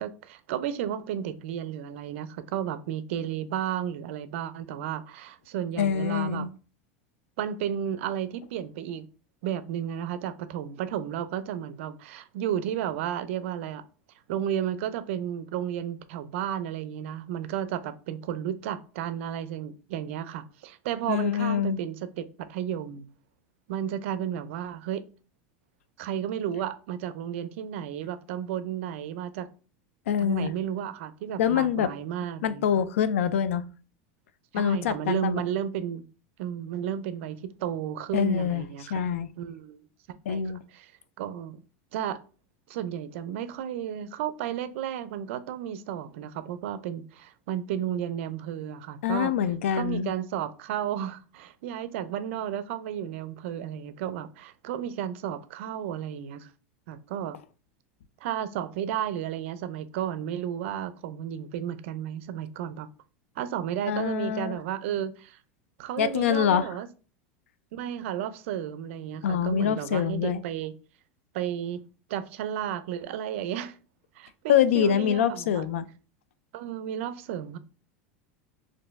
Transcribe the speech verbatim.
ก็ก็ไม่เชิงว่าเป็นเด็กเรียนหรืออะไรนะคะก็แบบมีเกเรบ้างหรืออะไรบ้างแต่ว่าส่วนใหญ่เวลาแบบอ่ามันเป็นอะไรที่เปลี่ยนไปอีกแบบหนึ่งอะนะคะจากประถมประถมเราก็จะเหมือนแบบอยู่ที่แบบว่าเรียกว่าอะไรอะโรงเรียนมันก็จะเป็นโรงเรียนแถวบ้านอะไรอย่างเงี้ยนะมันก็จะแบบเป็นคนรู้จักกันอะไรอย่างอย่างเงี้ยค่ะแต่พออืมันข้ามไปเป็นมสเต็ปมัธยมมันจะกลายเป็นแบบว่าเฮ้ย ใครก็ไม่รู้อะมาจากโรงเรียนที่ไหนแบบตำบลไหนมาจากเอทางไหนไม่อรู้อะค่ะที่แบแล้บหลาวมันแบบกหลายมากมันโตเลยค่ะขึ้นแล้วด้วยเนาะมัใช่นรู้จักค่ะมันเริ่มกันแล้วแบบมันเริ่มเป็นเออมันเริ่มเป็นวัยที่โตเอขึ้อนอะไรอย่างเงี้ยใช่ค่ะอืมใช่เค่ะออก็จะส่วนใหญ่จะไม่ค่อยเข้าไปแรกๆมันก็ต้องมีสอบนะคะเพราะว่าเป็นมันเป็นโรงเรียนในอำเภออะค่ะอ่าก็เหมือนกันก็มีการสอบเข้าย้ายจากบ้านนอกแล้วเข้ามาอยู่ในอำเภออะไรเงี้ยก็แบบก็มีการสอบเข้าอะไรอย่างเงี้ยค่ะ ค่ะก็ถ้าสอบไม่ได้หรืออะไรเงี้ยสมัยก่อนไม่รู้ว่าของคุณหญิงเป็นเหมือนกันไหมสมัยก่อนแบบถ้าสอบไม่ได้อ่ก็จะมีการาแบบว่าเออเขายัจะมีรอบดเงินเหรอที่แบบว่าไม่ค่ะรอบเสริมอะไรเงี้ยอ๋อค่ะก็เหมือนแบบมีรอบเสริมด้วยว่าให้เด็กไปไปจับฉลากหรืออะไรอย่างเงี้ย เอ เป็นอดีคิวอย่างเงี้ยนะมีรอบค่ะแบบว่าเสริมอ่ะเออมีรอบเสริม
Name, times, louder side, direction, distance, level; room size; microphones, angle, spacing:
voice 1, 0.0-6.5 7.4-9.1 9.4-13.8 14.3-23.1 23.7-25.0 26.0-29.5 30.2-32.7 34.5-36.0 36.4-39.0 39.4-39.8 40.3-40.4 40.7-40.9 41.2-41.6 41.9-42.2 42.7-49.3 49.7-56.5 56.9-57.4 58.2-62.9 63.4-65.4 65.8-66.9 67.8-70.7 71.3-71.8 72.1-73.8 74.2-75.6 76.5-77.6, right 10 dB, 75° right, 0.4 m, -33 dB
voice 2, 5.8-6.5 21.1-21.8 30.1-30.5 31.4-31.9 32.4-33.7 34.5-35.4 38.1-38.6 38.9-39.3 40.3-40.6 49.0-50.1 63.9-64.6 66.0-66.7 69.2-70.4 74.5-75.9, left 8 dB, 90° left, 0.4 m, -25 dB
2.9 x 2.5 x 3.5 m
supercardioid pair, 115°, 7 cm